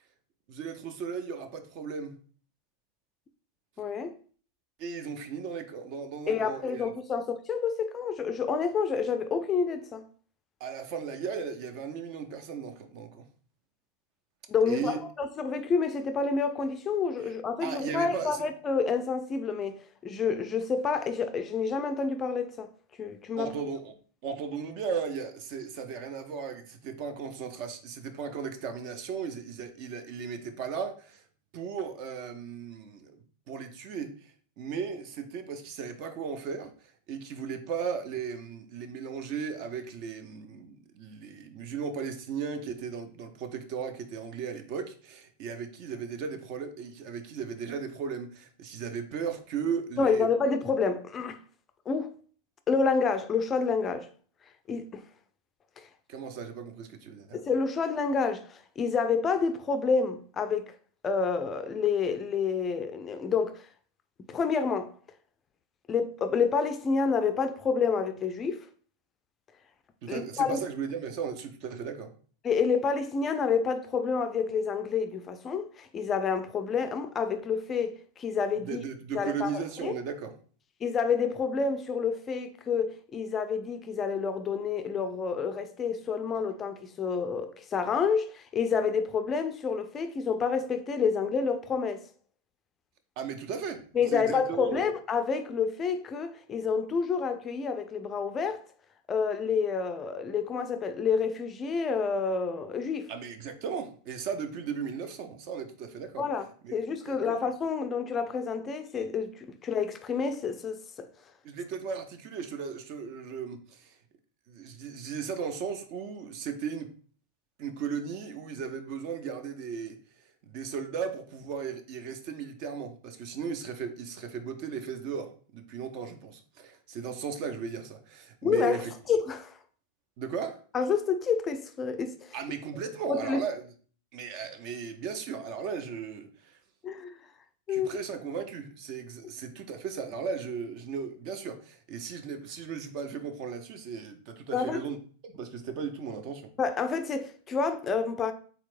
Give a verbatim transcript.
Vous allez être au soleil, il n'y aura pas de problème. Ouais. Et ils ont fini dans les camps. Dans, dans, Et dans- après, ils ont pu s'en sortir de ces camps? Je, je- honnêtement, je- j'avais aucune idée de ça. À la fin de la guerre, il y avait un demi-million de personnes dans le camp. Dans le camp. Donc, les personnes Et qui ont survécu, mais c'était pas les meilleures conditions? Ou je- je- en fait, je ah, il veux y avait pas pas. c'est- paraître euh, insensible, mais je, je sais pas, et je, je n'ai jamais entendu parler de ça. Tu, tu me l'apprends? Entendons, entendons-nous bien, hein, il y a- c'est- ça avait rien à voir avec. C'était pas un camp de concentration, c'était pas un camp d'extermination. Ils, ils, ils- ils les mettaient pas là pour, euh, pour les tuer. Mais c'était parce qu'ils savaient pas quoi en faire et qu'ils voulaient pas les, les mélanger avec les, les musulmans palestiniens qui étaient dans, dans le protectorat, qui étaient anglais à l'époque, et avec qui ils avaient déjà des problèmes, et avec qui ils avaient déjà des problèmes. Parce qu'ils avaient peur que Non, ils les. n'avaient pas des problèmes. Ou le langage, le choix de langage. Ils- Comment ça, j'ai pas compris ce que tu veux dire. C'est le choix de langage. Ils n'avaient pas des problèmes avec euh, les, les... Donc, premièrement, les, les Palestiniens n'avaient pas de problème avec les Juifs. Tout à Les, fait- C'est pas ça que je voulais dire, mais ça, je suis tout à fait d'accord. Et les Palestiniens n'avaient pas de problème avec les Anglais d'une façon. Ils avaient un problème avec le fait qu'ils avaient De, dit de- de qu'ils n'allaient pas colonisation, on est rester. d'accord. Ils avaient des problèmes sur le fait qu'ils avaient dit qu'ils allaient leur donner, leur euh, rester seulement le temps qu'ils se, qu'ils s'arrangent. Et ils avaient des problèmes sur le fait qu'ils n'ont pas respecté les Anglais leurs promesses. Ah, mais tout à fait. Mais ils C'est n'avaient pas de problème exactement. avec le fait qu'ils ont toujours accueilli avec les bras ouverts euh, les, euh, les, comment ça s'appelle, les réfugiés euh, juifs. Ah, mais exactement. Et ça, depuis le début mille neuf cents. Ça, on est tout à fait d'accord. Voilà, Mais c'est juste que la euh, façon dont tu l'as présenté, c'est, euh, tu, tu l'as exprimé, c'est, c'est- c'est- je l'ai peut-être mal articulé. Je, te la- je, te- je- je dis- je disais ça dans le sens où c'était une, une colonie où ils avaient besoin de garder des, des soldats pour pouvoir y, y rester militairement. Parce que sinon, ils se seraient fait, ils se seraient fait botter les fesses dehors depuis longtemps, je pense. C'est dans ce sens-là que je voulais dire ça. Oui, mais Mais à juste effectivement. titre, De quoi? à juste titre, il se ferait- il se- Ah, mais complètement. faut te Alors là, le- mais, euh, mais bien sûr. Alors là, je, tu prêches un convaincu. C'est ex- c'est tout à fait ça. Alors là, je, je ne, bien sûr. Et si je n'ai, si je me suis pas fait comprendre là-dessus, c'est, t'as tout à En fait fait, raison, parce que c'était pas du tout mon intention. en fait, c'est, tu vois, euh, par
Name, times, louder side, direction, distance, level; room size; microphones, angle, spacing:
voice 1, 0.5-2.2 4.8-6.9 10.6-13.3 14.7-15.0 17.2-17.3 17.6-18.5 23.3-23.9 24.2-31.2 31.5-33.2 33.5-36.7 37.1-50.3 56.1-57.4 70.0-72.1 78.6-80.3 93.2-94.9 103.1-106.2 106.6-106.8 107.0-107.4 111.4-114.0 114.5-116.9 117.6-120.0 120.4-128.9 130.2-130.6 132.3-133.7 134.1-136.6 137.7-145.0 145.2-146.5, right 6 dB, 45° right, 0.5 m, -36 dB
voice 2, 3.8-4.1 6.3-10.1 14.5-22.7 23.0-23.5 50.0-51.4 51.9-52.1 52.7-54.1 54.7-55.0 57.3-60.6 61.0-63.7 64.3-64.9 65.9-68.6 70.1-70.6 72.4-78.8 79.1-79.5 79.8-79.9 80.8-92.0 93.9-98.6 99.1-103.1 106.2-111.1 128.4-128.8 129.1-129.5 130.7-132.2 133.1-133.4 136.8-137.1 137.7-138.0 144.5-144.8 146.6-148.3, left 5 dB, 25° left, 0.4 m, -29 dB
4.4 x 3.8 x 2.5 m
figure-of-eight pair, 90°, 0 cm